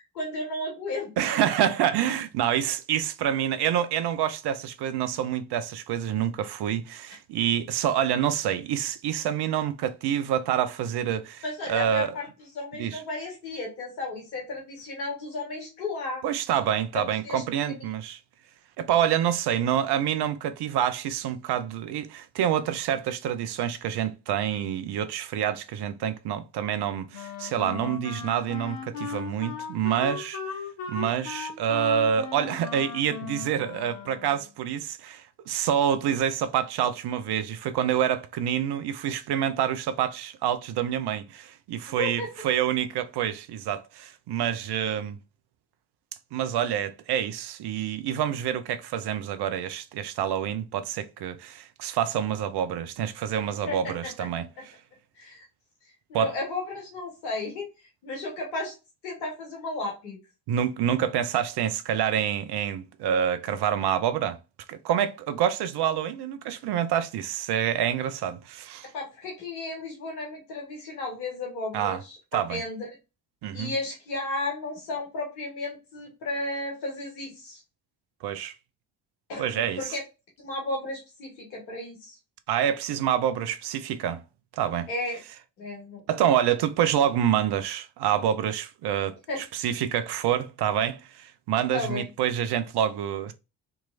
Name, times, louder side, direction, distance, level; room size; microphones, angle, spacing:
voice 1, 0.1-1.1 11.4-12.3 12.5-16.2 17.2-17.8 42.0-42.3 53.6-54.3 55.2-55.4 56.1-57.7 58.0-58.7 59.0-60.2 68.9-73.0 73.5-77.6 79.3-79.5 79.8-80.0 80.4-82.2 84.9-85.2 85.6-86.0 89.3-89.4 91.7-92.1, left 2 dB, 85° left, 1.6 m, -34 dB
voice 2, 1.2-12.1 12.8-13.0 16.2-18.2 18.8-30.4 30.9-45.2 46.3-54.7 56.1-56.3 60.5-64.4 64.7-68.9 71.7-72.0 72.3-72.6 73.4-73.7 78.2-78.5 79.4-79.8 82.5-84.2 84.5-84.9 86.1-93.3, right 9 dB, 55° right, 0.6 m, -27 dB
Wind instrument woodwind instrument, 27.1-34.5, left 6 dB, 60° left, 1.1 m, -37 dB
3.5 x 3.0 x 2.5 m
hypercardioid pair, 45°, 50 cm